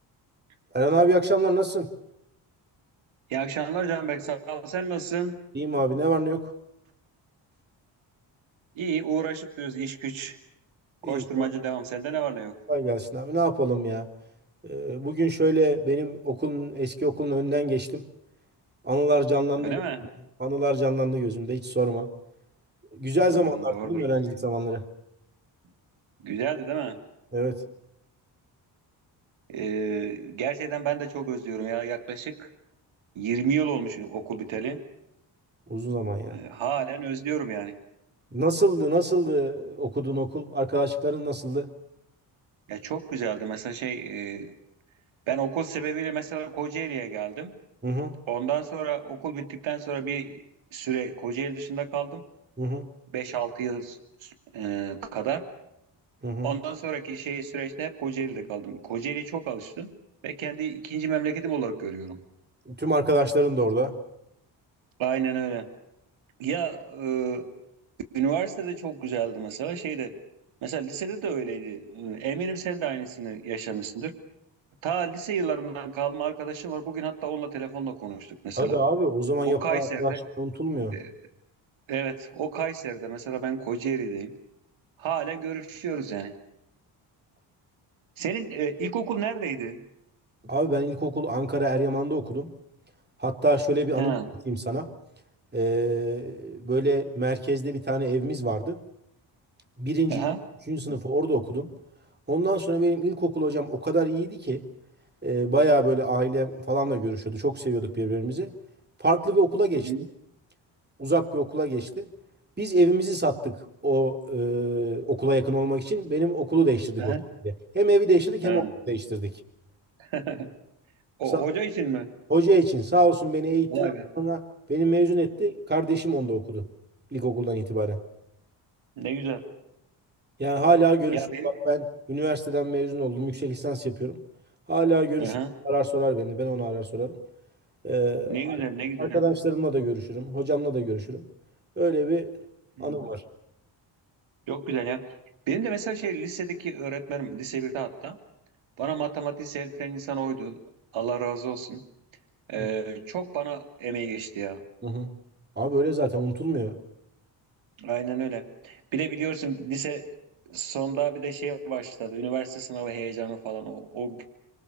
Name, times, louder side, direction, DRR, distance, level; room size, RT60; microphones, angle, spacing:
voice 1, 0.7-1.9 5.5-6.5 11.0-11.5 12.7-14.1 14.6-18.0 18.8-19.8 20.4-22.1 22.9-24.8 27.3-27.6 35.7-36.4 38.3-41.7 47.8-48.1 52.6-52.9 56.2-56.5 62.7-63.9 78.6-81.0 90.4-92.5 93.2-94.1 94.5-94.9 95.5-98.8 99.8-100.3 100.7-101.7 102.3-104.6 105.2-108.5 109.0-109.9 111.0-112.1 112.6-113.6 113.8-117.1 117.7-118.6 118.9-119.3 121.3-121.4 122.3-123.9 124.2-126.7 127.1-128.0 130.4-131.2 131.6-134.2 134.7-135.3 135.6-137.2 137.8-138.6 139.0-141.2 141.8-142.3 142.8-143.2 152.6-152.7 154.8-155.1 155.6-156.7, right 2 dB, 20° right, 6 dB, 3.9 m, -25 dB
voice 2, 3.3-5.4 8.7-10.4 11.0-12.5 19.6-20.0 23.3-24.0 26.2-27.0 29.5-32.5 33.1-34.8 36.3-37.8 42.7-44.5 45.3-47.5 48.3-50.4 50.7-52.2 53.1-55.5 56.4-59.9 60.2-62.2 65.0-65.7 66.4-67.5 68.1-70.2 70.6-74.1 74.8-78.8 79.4-80.2 80.9-81.1 81.9-84.4 85.0-86.4 88.2-89.8 93.9-94.3 100.1-100.4 100.9-101.0 109.8-110.1 117.0-117.2 118.4-118.7 120.0-120.5 121.2-122.1 123.7-124.1 129.0-129.5 131.1-131.5 135.2-135.5 138.3-139.2 142.8-143.1 144.5-145.1 145.5-148.2 148.8-150.6 150.9-151.8 152.5-154.6 157.8-160.2 160.5-164.3, right 7 dB, 75° right, 8 dB, 3.0 m, -31 dB
26.0 x 25.0 x 7.0 m, 0.78 s
supercardioid pair, 60°, 48 cm